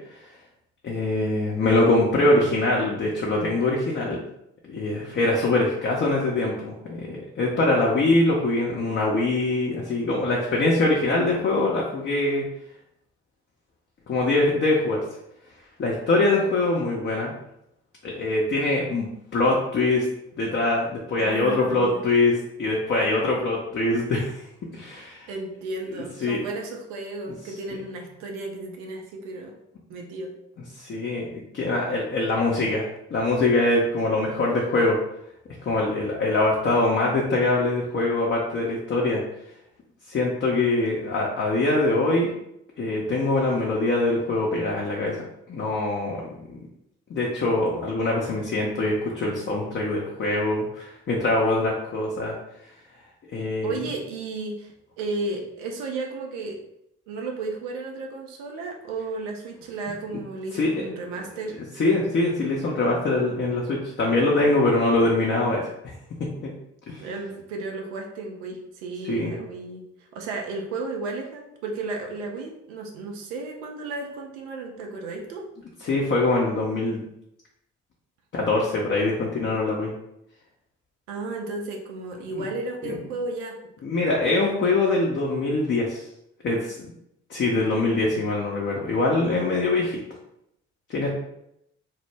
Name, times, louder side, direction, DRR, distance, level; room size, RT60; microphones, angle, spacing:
voice 1, 0.8-4.2 4.6-12.4 14.1-15.0 15.8-17.3 18.0-20.0 20.4-22.3 22.6-24.4 24.7-25.3 26.2-26.4 30.8-35.0 35.6-39.2 40.1-42.3 42.8-45.2 45.5-46.6 47.1-52.3 53.3-53.8 60.1-60.2 60.5-60.8 61.8-65.6 66.9-67.0 69.1-69.3 75.8-77.0 78.3-79.9 82.4-82.5 82.8-82.9 83.8-86.1 86.4-86.9 87.3-90.0 90.9-91.1, left 2 dB, 35° left, -3 dB, 0.6 m, -23 dB
voice 2, 21.2-22.0 25.3-29.5 29.9-30.3 53.6-54.7 55.0-56.6 57.1-61.5 67.0-75.4 81.1-83.6 84.9-85.0, right 3 dB, 75° right, 1 dB, 0.5 m, -33 dB
2.1 x 2.0 x 3.2 m, 0.79 s
figure-of-eight pair, 40°, 35 cm